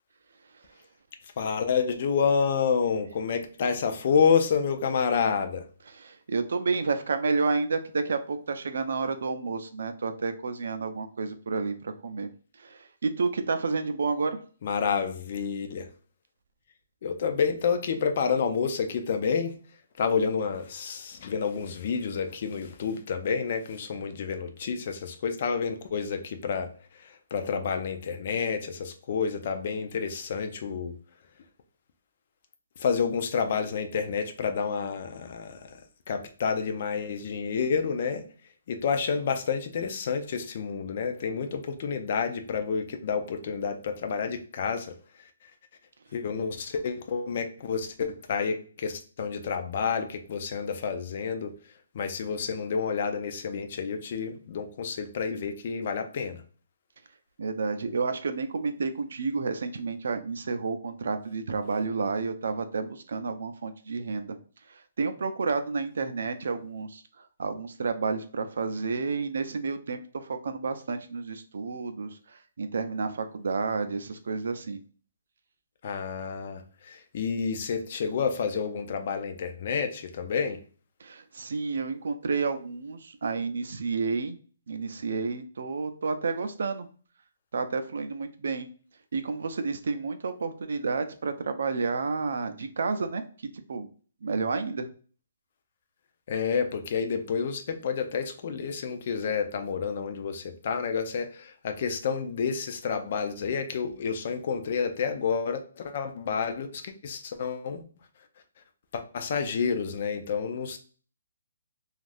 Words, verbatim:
Fala, João, como é que tá essa força, meu camarada? Eu tô bem, vai ficar melhor ainda que daqui a pouco tá chegando a hora do almoço, né? Tô até cozinhando alguma coisa por ali para comer. E tu, o que tá fazendo de bom agora? Maravilha. Eu também estou aqui preparando almoço aqui também. Tava olhando umas, vendo alguns vídeos aqui no YouTube também, né? Que não sou muito de ver notícias, essas coisas. Tava vendo coisas aqui para para trabalho na internet, essas coisas. Tá bem interessante o fazer alguns trabalhos na internet para dar uma captada de mais dinheiro, né? E tô achando bastante interessante esse mundo, né? Tem muita oportunidade para que dá oportunidade para trabalhar de casa. Eu não sei como é que você tá aí, questão de trabalho, o que que você anda fazendo, mas se você não deu uma olhada nesse ambiente aí, eu te dou um conselho para ir ver que vale a pena. Verdade. Eu acho que eu nem comentei contigo, recentemente ah, encerrou o contrato de trabalho lá e eu estava até buscando alguma fonte de renda. Tenho procurado na internet alguns, alguns trabalhos para fazer e nesse meio tempo estou focando bastante nos estudos, em terminar a faculdade, essas coisas assim. Ah, e você chegou a fazer algum trabalho na internet também? Sim, eu encontrei alguns, aí iniciei, iniciei, tô, tô até gostando, tá até fluindo muito bem. E como você disse, tem muitas oportunidades para trabalhar de casa, né? Que tipo, melhor ainda. É, porque aí depois você pode até escolher se não quiser estar morando onde você tá. O negócio é a questão desses trabalhos aí é que eu, eu só encontrei até agora trabalhos que são passageiros, né? Então não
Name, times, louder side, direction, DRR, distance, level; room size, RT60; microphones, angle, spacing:
voice 1, 1.2-5.7 14.6-15.9 17.0-19.5 20.0-31.0 32.8-38.3 38.7-45.3 46.1-51.5 51.9-56.4 75.8-80.6 96.3-107.9 108.9-110.8, left 6 dB, 35° left, 7 dB, 0.4 m, -29 dB
voice 2, 6.0-12.3 12.6-14.4 57.4-64.4 64.7-74.8 81.0-84.4 84.7-86.9 87.5-88.7 89.1-93.2 93.5-93.9 94.2-94.9, right 4 dB, 55° right, 8 dB, 0.4 m, -30 dB
3.3 x 2.4 x 2.5 m, 0.40 s
hypercardioid pair, 180°, 0 cm